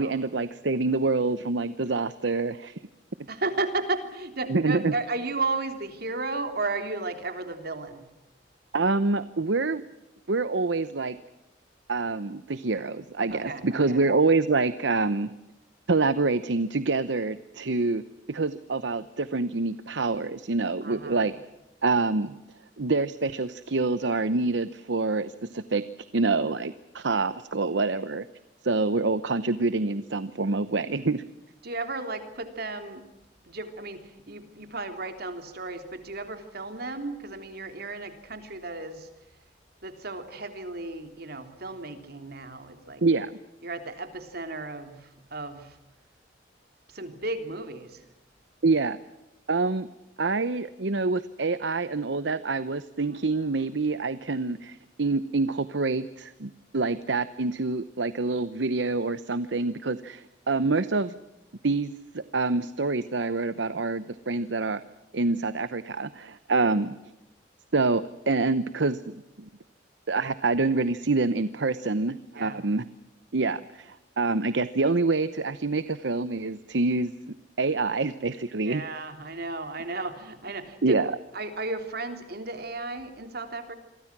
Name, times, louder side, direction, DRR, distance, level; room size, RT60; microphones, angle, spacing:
voice 1, 0.0-2.7 4.5-4.9 8.7-9.8 10.3-11.2 11.9-15.3 15.9-18.0 18.3-21.3 21.8-22.3 22.8-25.8 26.1-28.2 28.6-31.2 43.0-43.3 48.6-49.0 49.5-49.9 50.2-61.1 61.6-64.8 65.1-66.9 67.7-69.0 70.1-72.8 73.3-78.8 80.8-81.2, right 3 dB, 75° right, 14 dB, 0.9 m, -26 dB
voice 2, 3.3-8.0 13.3-14.0 20.8-21.3 31.6-33.1 33.5-39.1 39.8-43.0 43.6-45.8 46.9-48.0 53.0-53.5 72.3-72.6 78.6-81.0 81.3-83.8, right 3 dB, 60° right, 7 dB, 3.4 m, -34 dB
28.0 x 23.5 x 6.1 m, 0.95 s
head